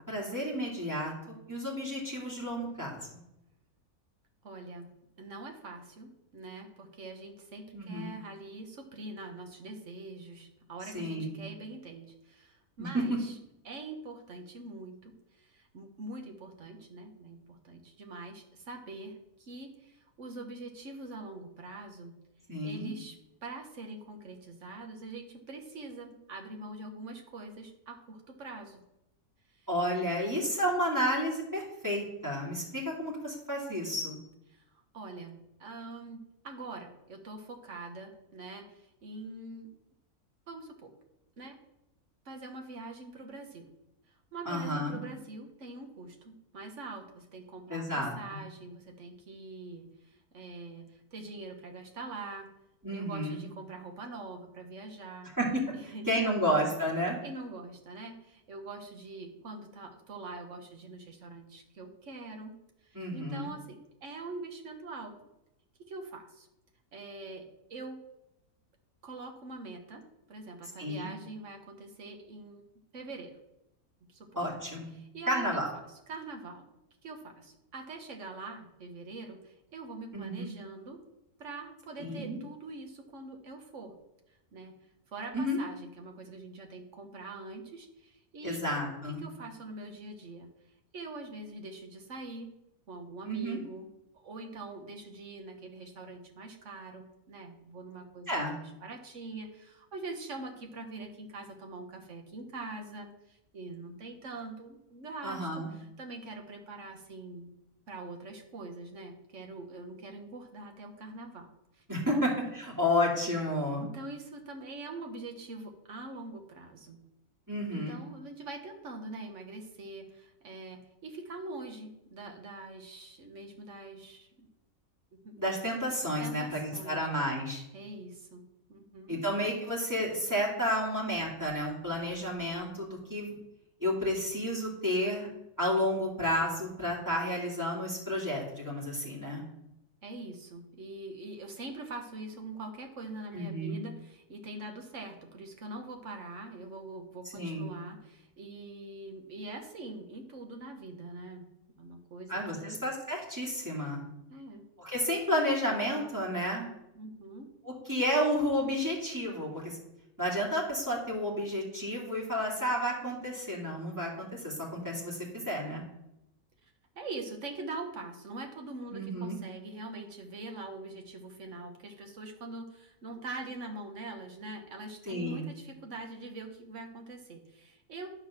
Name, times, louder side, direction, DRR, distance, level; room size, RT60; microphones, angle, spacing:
voice 1, 0.1-3.2 7.7-8.1 10.9-11.4 12.8-13.1 22.5-22.9 29.7-34.2 44.5-45.0 47.7-48.4 52.8-53.4 55.4-55.6 56.1-57.2 62.9-63.5 70.8-71.1 74.4-74.9 75.3-75.7 80.1-80.5 82.0-82.4 85.3-85.6 88.4-89.2 93.2-93.6 98.3-98.5 105.2-105.7 111.9-113.8 117.5-118.0 125.4-127.6 129.1-133.4 133.8-135.3 135.6-139.4 143.3-143.8 147.3-147.7 152.3-154.0 154.8-156.7 157.6-159.8 160.2-165.8 168.9-169.4 175.1-175.5, equal, 10° right, -5 dB, 2.2 m, -31 dB
voice 2, 4.4-4.9 5.2-13.3 13.6-22.1 22.6-23.2 23.4-28.8 29.5-29.7 30.0-30.4 34.5-39.7 40.5-40.9 41.4-41.6 42.2-43.7 44.1-52.5 52.9-55.3 55.7-56.5 57.2-65.1 65.9-66.5 66.9-68.0 69.0-70.0 70.3-72.6 72.9-73.3 74.1-74.4 74.9-75.6 76.1-76.6 77.0-81.0 81.4-83.9 84.5-84.7 85.1-88.6 89.2-90.5 90.9-92.5 92.9-93.9 94.1-98.4 98.8-107.5 107.9-111.5 111.8-112.3 113.8-117.0 117.7-124.5 125.1-125.4 126.2-127.1 127.7-128.4 128.7-129.2 140.0-151.5 151.8-152.8 154.3-154.6 156.9-157.5 166.9-178.1, right 2 dB, 55° right, 4 dB, 1.4 m, -44 dB
9.6 x 4.0 x 6.1 m, 0.90 s
omnidirectional pair, 1.6 m